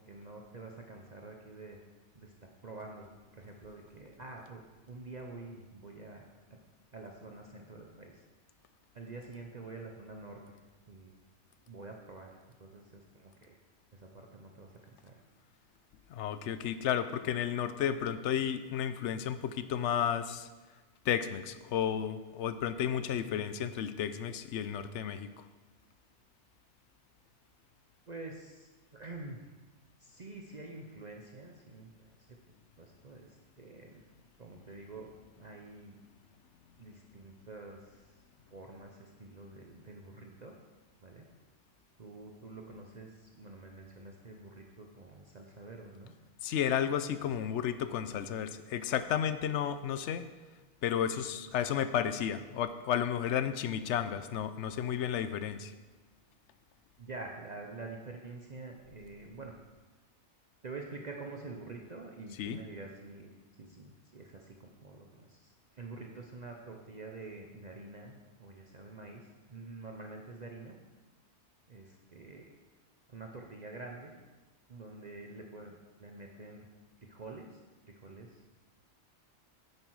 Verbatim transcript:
que no te vas a cansar de aquí de, de estar probando. Por ejemplo, de que, ah, un día voy, voy a, a, a la zona centro del país, al día siguiente voy a la zona norte y voy a probar. Entonces es como que esa parte no te vas a cansar. Ah, ok, ok, claro, porque en el norte de pronto hay una influencia un poquito más Tex-Mex, o, o de pronto hay mucha diferencia entre el Tex-Mex y el norte de México. Pues sí, sí hay influencia, sí, sí, por supuesto. Este, como te digo, hay distintas formas, estilos de, del burrito, ¿vale? Tú, tú lo conoces, bueno, me mencionaste burrito con salsa verde, ¿no? Sí, era algo así como un burrito con salsa verde. Exactamente no, no sé, pero eso es, a eso me parecía. O a, o a lo mejor eran chimichangas, no, no sé muy bien la diferencia. Ya, la, la diferencia, eh, bueno, te voy a explicar cómo es el burrito y tú me Sí, dirás si, si, si, si es así como lo conoces. El burrito es una tortilla de, de harina o ya sea de maíz, normalmente es de harina, este, una tortilla grande donde le, pueden- le meten frijoles, frijoles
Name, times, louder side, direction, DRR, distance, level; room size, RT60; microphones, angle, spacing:
voice 1, 0.0-1.8 2.1-3.1 3.3-6.6 6.9-8.2 8.9-10.4 10.9-11.1 11.7-13.5 13.9-15.2 28.1-29.4 30.0-31.9 32.3-32.4 32.8-34.0 34.4-36.0 36.8-38.1 38.5-40.5 41.0-41.3 42.0-46.1 47.2-47.3 47.6-47.7 51.6-51.8 57.0-59.6 60.6-63.3 63.6-70.7 71.7-72.4 73.1-74.1 74.7-76.7 77.0-77.6 77.9-78.4, right 3 dB, 40° right, 1 dB, 0.9 m, -47 dB
voice 2, 16.1-20.5 21.1-25.4 46.4-50.2 50.8-55.7 62.4-62.6, left 9 dB, 90° left, 12 dB, 0.9 m, -32 dB
9.8 x 8.7 x 4.7 m, 1.3 s
omnidirectional pair, 1.2 m